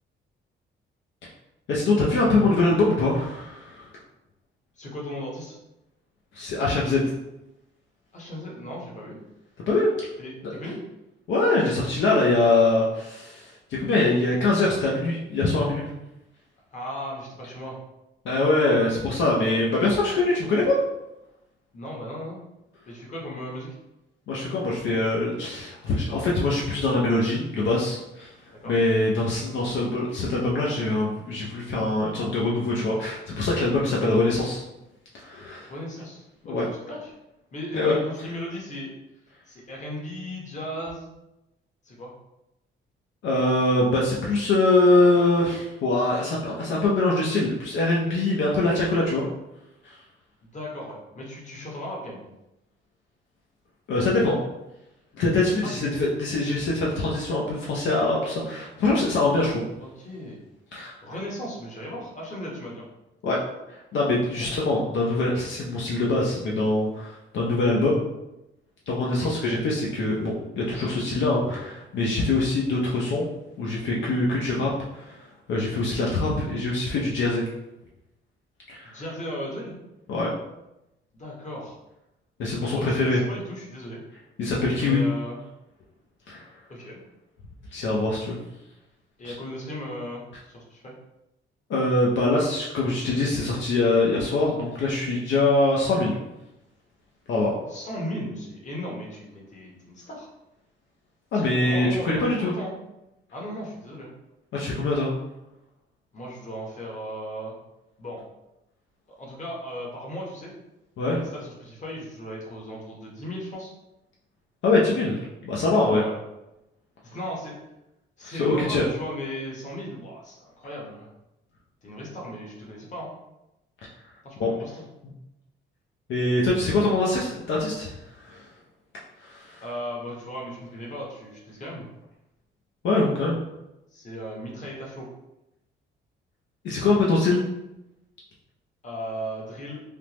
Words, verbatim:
Et sinon, t'as vu un peu mon nouvel album ou pas? C'est quoi ton nom d'artiste? C'est H M Z. Ah, Shamzet? Non, j'ai pas vu. T'as pas vu? Il est, il est connu? Ouais, j'ai sorti là, là, il y a. Il y a combien? Il y a quinze heures, c'était à minuit, hier soir à minuit. Ah, mais j'étais pas chez moi. Ah ouais, c'est pour ça, mais bah bien sûr, je suis connu, tu me connais pas? Non, bah non, non, non. Et tu fais quoi comme euh, musique? Moi, je fais quoi? Moi, je fais. euh, En fait, moi, je suis plus dans la mélodie, de base. D'accord. Mais dans, ce- dans ce- cet album-là, j'ai un- j'ai voulu faire un- une sorte de renouveau, tu vois. C'est pour ça que l'album s'appelle Renaissance. Renaissance. Ok, Ouais. c'est classe. Mais Et euh, ouais. quand tu dis mélodie, c'est c'est R and B, jazz, c'est quoi? Euh, bah, c'est plus. euh, ouais, c'est un, peu c'est un peu un mélange de styles, plus R and B, mais un peu la tiacola, tu vois. D'accord, ouais. Mais tu, tu chantes en arabe quand même. Euh, ça dépend. T'as t'as vu, Ah, j'essaie de faire d'essayer- j'essaie de faire une transition un peu français à arabe, tout ça. Franchement, ça, ça rend bien, je trouve. ok. Renaissance, mais j'irai voir. H M Z, tu m'as dit, hein. Ouais. Non, mais justement, dans le nouvel, ça, c'est mon style de base, mais dans, dans le nouvel album, dans mon essence, ce que j'ai fait, c'est que, bon, il y a toujours ce style-là, hein, mais j'ai fait aussi d'autres sons, où j'ai fait que, que du rap, euh, j'ai fait aussi de la trap, et j'ai aussi fait du jazz. Jersey euh, Drill? Ouais. D'accord. Et c'est mon son Je connaissais préféré. pas du tout, je suis désolé. Il s'appelle Mais Kiwi. euh, ok. C'est à voir si tu veux. Et il y a combien de streams euh, sur Spotify? Euh, bah là, c'est- comme je t'ai dit, c'est sorti euh, hier soir, donc là, je suis déjà à cent mille. Ça va. Cent mille, mais c'est énorme, mais tu mais t'es t'es une star. Ah, Parce que moi, mais tu me connais moi, pas du j'ai pas tout. autant, hein. Ah non, non, je suis désolé. Ah, tu fais combien toi? Moi, je dois en faire... euh, Bon, en tout cas, euh, par mois, tu sais, Ouais. mes stats sur Spotify, je dois être aux alentours de dix mille, je pense. Ah ouais, dix mille. Bah ça va en vrai. Ouais, ouais. Non, c'est c'est C'est ok, loin, tiens. tu vois, mais cent mille, ouah, c'est incroyable. T'es une vraie star, mais je te connaissais pas, hein. Franchement, Bon. bravo. Et toi, tu sais quoi ton nom d'artiste? D'artiste? Euh, bah, tu vois, mais tu me connais pas, tu, je te dis quand même. Ouais, quand même. C'est euh, Mitrailletta Flow. Et c'est quoi un peu ton style? Euh, drill,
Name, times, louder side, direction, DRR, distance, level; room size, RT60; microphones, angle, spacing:
voice 1, 1.7-3.9 6.3-7.0 9.7-10.1 10.4-10.6 11.3-15.9 18.2-20.8 24.3-28.3 28.7-34.6 35.1-35.7 36.4-36.7 37.7-38.0 43.2-49.3 49.8-50.0 53.9-54.4 55.1-59.6 60.7-61.0 63.2-63.4 63.7-68.0 68.9-73.3 73.6-75.2 75.5-77.4 78.7-79.0 80.1-80.3 82.4-83.2 84.4-85.0 86.3-86.5 87.7-88.4 89.2-89.3 91.7-96.2 97.3-97.6 101.3-102.5 104.5-105.1 111.0-111.2 114.6-116.0 118.2-118.8 124.4-124.5 126.1-128.4 129.2-129.6 132.8-133.4 136.6-137.4, left 2 dB, 70° left, -4 dB, 0.6 m, -23 dB
voice 2, 4.8-5.6 8.1-9.2 10.2-10.8 16.7-17.8 21.7-22.4 22.9-23.7 28.6-28.7 35.7-37.1 37.5-38.9 39.5-41.1 41.8-42.1 50.4-52.2 55.7-55.9 59.8-60.4 61.0-62.8 64.4-64.7 69.1-69.3 78.8-79.7 81.1-81.8 82.7-84.0 84.8-85.4 86.7-87.0 89.2-90.9 97.7-100.3 101.3-102.7 103.3-104.1 106.1-107.5 108.0-108.2 109.2-110.5 111.1-113.7 115.8-116.2 117.0-117.5 118.2-121.1 121.8-123.1 124.2-124.8 129.6-131.8 133.9-135.1 138.8-139.8, equal, 40° left, -2 dB, 1.1 m, -36 dB
3.3 x 2.0 x 2.9 m, 0.92 s
cardioid pair, 90°, 20 cm